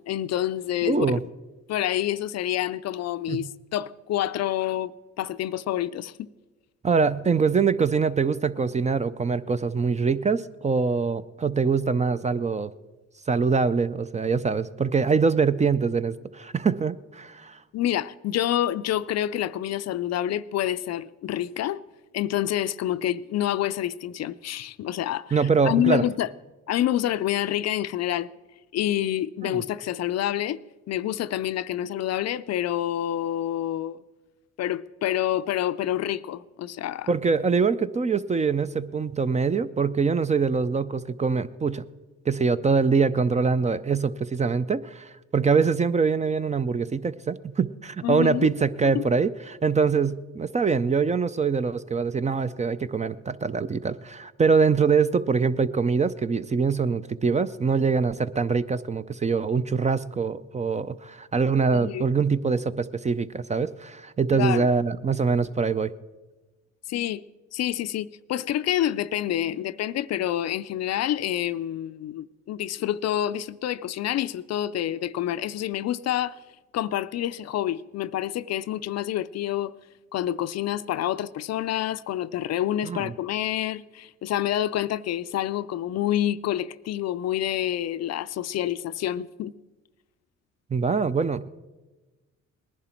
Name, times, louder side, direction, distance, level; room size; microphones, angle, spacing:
voice 1, 0.1-1.2 1.7-6.3 17.7-21.8 22.1-26.3 26.7-28.3 28.7-30.6 30.9-34.0 34.6-37.1 48.0-48.5 48.8-49.1 61.7-62.1 64.3-64.7 66.9-67.2 67.5-79.7 80.1-89.5, left 12 dB, 60° left, 0.5 m, -28 dB
voice 2, 0.9-1.2 3.3-3.4 6.8-12.7 13.3-17.6 25.3-26.0 29.5-29.6 37.1-41.9 42.3-65.9 82.9-83.0 90.7-91.5, right 5 dB, 25° right, 0.4 m, -24 dB
19.5 x 11.0 x 4.4 m
cardioid pair, 90°, 30 cm